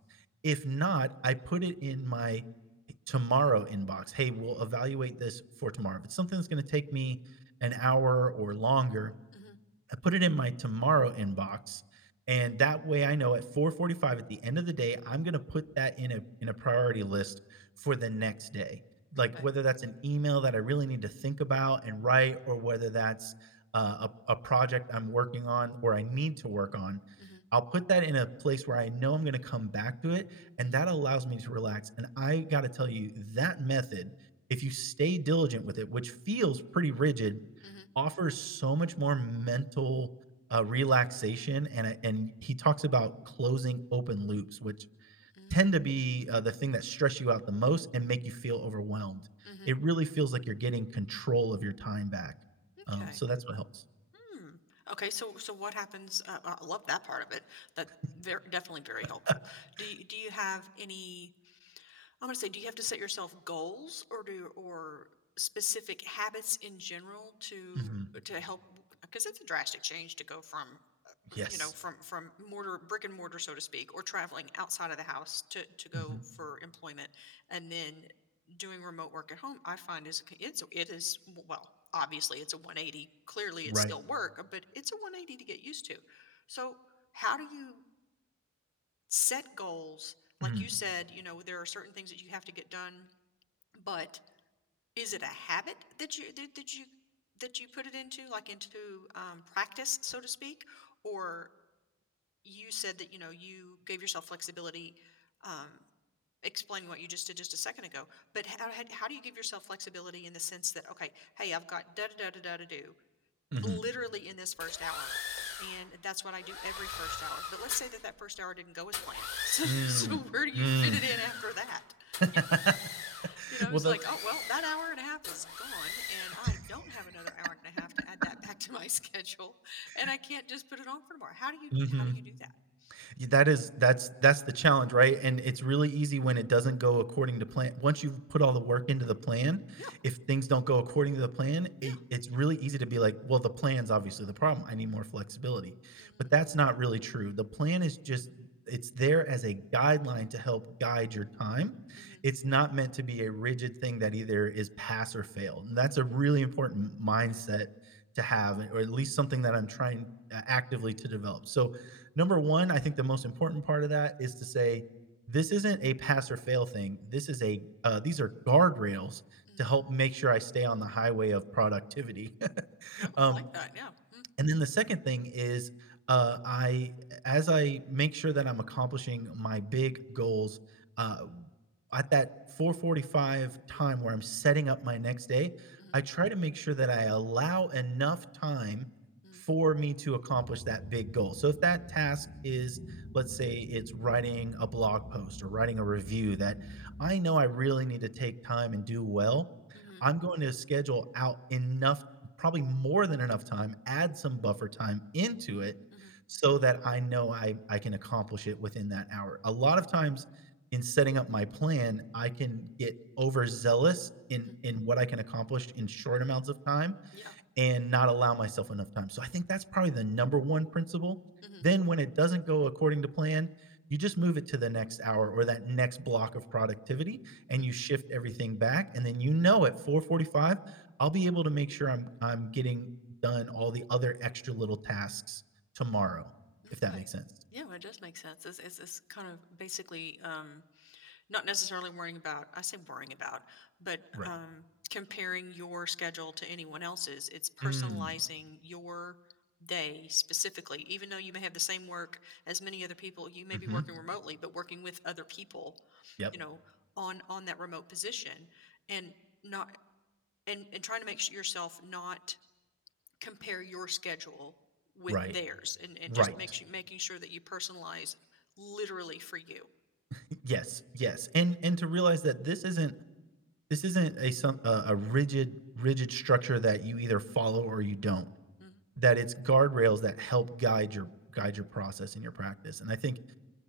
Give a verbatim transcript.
If not, I put it in my tomorrow inbox. "Hey, we'll evaluate this for tomorrow." If it's something that's gonna take me an hour or longer, Mhm. I put it in my tomorrow inbox, and that way I know at four forty-five at the end of the day, I'm gonna put that in a in a priority list for the next day. Like, Okay. whether that's an email that I really need to think about and write, or whether that's, uh, a a project I'm working on or I need to work on, Mhm. I'll put that in a place where I know I'm gonna come back to it, and that allows me to relax, and I gotta tell you, that method, if you stay diligent with it, which feels pretty rigid, Mhm. offers so much more mental, uh, relaxation, and a and he talks about closing open loops, which tend to Mm. be, uh, the thing that stress you out the most and make you feel overwhelmed. Mhm. It really feels like you're getting control of your time back. Um, Okay. so that's what helps. Hmm. Okay, so so what happens uh, uh, I love that part of it. That's very definitely very helpful. Do you do you have any I'm gonna say, do you have to set yourself goals or do or specific habits in general to Mhm. to help because it's a drastic change to go from uh, you know Yes. from from mortar brick and mortar so to speak or traveling outside of the house to to go Mhm. for employment and then doing remote work at home I find is a c- it's it is w- well obviously it's a one eighty clearly it's Right. still work but it's a one eighty to get used to so how do you set goals like you Mhm. said you know there are certain things that you have to get done but is it a habit that you that, that you that you put it into like into um, practice so to speak or you said that you know you gave yourself flexibility um, explaining what you just did just a second ago but how, how how do you give yourself flexibility in the sense that okay hey I've got da da da da da to do Mhm. literally in this first hour and that's what I do every first hour but let's say that that first hour didn't go as planned so so Mm. where do you fit it Mm. in after that you, you know Well, it's like that's oh well that hour and a half is gone and I don't have another hour and a half to add that back to my schedule and I can't just put it on for tomorrow how do you how do Mhm. you do that Y that is that's that's the challenge, right? And it's really easy when it doesn't go according to plan. Once you've put all the work into the plan, yeah if things don't go according to the plan, yeah it it's really easy to be like, "Well, the plan's obviously the problem. I need more flexibility." But hmm that's not really true. The plan is just it's there as a guideline to help guide your time. hmm It's not meant to be a rigid thing that either is pass or fail, and that's a really important mindset to have, or at least something that I'm trying, uh, actively to develop. So, number one, I think the most important part of that is to say, this isn't a pass or fail thing. This is a uh, these are guardrails to help mm make sure I stay on the highway of productivity. oh I Um, like that yeah mm and then the second thing is, uh, I as I make sure that I'm accomplishing my big goals, uh, at that four forty-five time where I'm setting up my next day, hmm I try to make sure that I allow enough time mm for me to accomplish that big goal. So if that task is, let's say it's writing a blog post or writing a review that I know I really need to take time and do well, hmm I'm going to schedule out enough, probably more than enough time, add some buffer time into it hmm so that I know I I can accomplish it within that hour. A lot of times in setting up my plan, I can get overzealous in hmm in what I can accomplish in short amounts of time yeah and not allow myself enough time. So I think that's probably the number one principle. hmm Then when it doesn't go according to plan, you just move it to the next hour or that next block of productivity and you shift everything back and then you know at four forty-five I'll be able to make sure I'm I'm getting done all the other extra little tasks tomorrow, if that Okay. makes sense. Yeah, well, it does make sense. It's, it's, it's kind of basically um, not necessarily worrying about, I say worrying about, but Right. um, comparing your schedule to anyone else's. It's Mm. personalizing your day specifically. Even though you may have the same work as many other people, you may be Mhm. working remotely, but working with other people, Yep. you know, on on that remote position, and not and and trying to make sure yourself not compare your schedule with Right. theirs and, and just make Right. sure making sure that you personalize literally for you. Yes, yes. And and to realize that this isn't This isn't a some a a rigid rigid structure that you either follow or you don't. Mhm. That it's guardrails that help guide your guide your process and your practice, and I think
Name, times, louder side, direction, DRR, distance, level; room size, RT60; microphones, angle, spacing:
voice 1, 0.4-2.4 3.1-7.2 7.6-9.1 10.0-11.8 12.3-17.3 17.8-18.8 19.1-23.3 23.7-27.0 27.5-30.2 30.6-34.1 34.5-37.4 38.0-40.1 40.5-44.7 45.5-49.2 49.7-52.3 52.9-53.8 59.3-59.4 59.8-59.9 67.7-68.1 71.3-71.7 75.9-76.2 83.7-83.9 90.4-90.7 113.5-113.8 119.6-120.2 120.5-121.0 122.2-122.8 123.4-123.9 126.4-126.6 129.9-130.0 131.7-132.2 132.9-139.9 140.3-157.7 158.2-164.8 165.3-169.2 169.6-172.5 172.8-173.4 174.4-175.7 176.1-180.6 181.0-181.5 181.9-182.3 182.6-185.5 185.9-188.9 189.5-192.8 193.1-199.4 200.0-202.0 202.4-205.7 206.3-210.2 210.7-216.9 217.2-221.2 221.6-223.5 223.9-230.6 231.0-232.9 233.2-235.4 235.8-236.2 236.8-237.2 244.1-244.3 247.6-248.1 253.5-253.8 256.2-256.3 265.1-265.3 266.1-266.3 270.1-272.9 273.7-278.3 279.0-283.2, right 4 dB, 75° right, 14 dB, 0.8 m, -30 dB
voice 2, 45.3-45.8 49.4-49.7 52.8-53.2 54.1-54.6 54.9-59.2 59.5-65.0 65.4-68.8 69.1-70.8 71.0-78.1 78.5-81.7 81.9-86.7 87.1-87.8 89.1-90.1 90.4-93.1 93.7-94.1 95.0-96.9 97.4-101.5 102.4-105.2 105.4-105.8 106.4-112.9 113.6-122.2 123.2-132.5 132.8-132.9 139.8-139.9 141.8-142.0 146.0-146.3 152.0-152.2 157.0-157.4 169.5-169.7 173.0-174.2 185.8-186.0 189.2-189.4 199.7-200.0 205.9-206.1 214.4-214.5 217.1-217.4 221.4-221.7 227.5-227.7 236.6-237.1 237.5-244.6 244.9-249.1 249.6-256.6 257.0-259.1 259.4-259.8 260.5-262.4 263.2-264.5 265.0-268.1 268.6-269.7 278.6-278.8, left 6 dB, 70° left, 8 dB, 0.9 m, -40 dB
sound 1, 114.6-115.8 116.4-118.0 118.8-120.2 120.5-121.8 122.1-123.3 123.9-124.9 125.2-126.5, left 8 dB, 90° left, 3.2 m, -40 dB
sound 2, 190.3-197.1, left 1 dB, 50° left, 1.1 m, -46 dB
28.5 x 24.0 x 8.4 m, 1.1 s
head